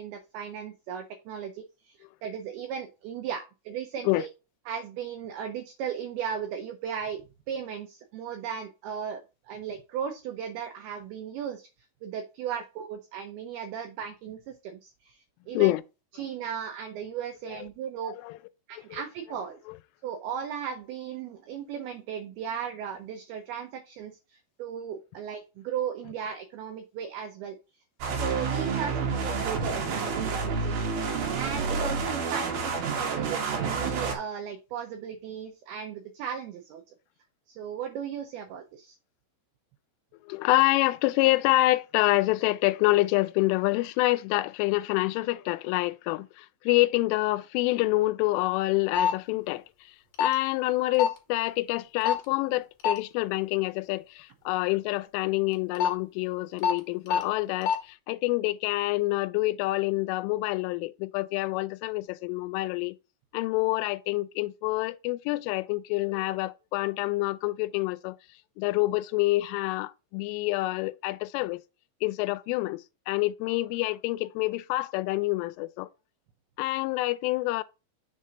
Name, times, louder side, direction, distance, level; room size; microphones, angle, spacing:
voice 1, 0.0-4.3 4.7-7.2 7.5-11.7 12.0-15.8 16.1-18.1 18.7-19.6 20.0-27.6 28.1-30.8 31.3-36.8 37.5-39.0, right 8 dB, 90° right, 2.2 m, -36 dB
sound 1, 28.0-34.1, right 5 dB, 60° right, 3.0 m, -29 dB
voice 2, 40.3-49.9 50.2-62.9 63.3-68.2 68.6-71.6 72.0-75.9 76.6-77.6, left 19 dB, 85° left, 3.1 m, -27 dB
sound 2, 48.9-49.1 50.1-50.3 51.0-51.2 52.0-52.2 52.8-53.0 55.5-55.9 56.6-56.7 57.1-57.2 57.6-57.7, left 7 dB, 55° left, 2.9 m, -24 dB
7.1 x 3.7 x 5.1 m
omnidirectional pair, 5.6 m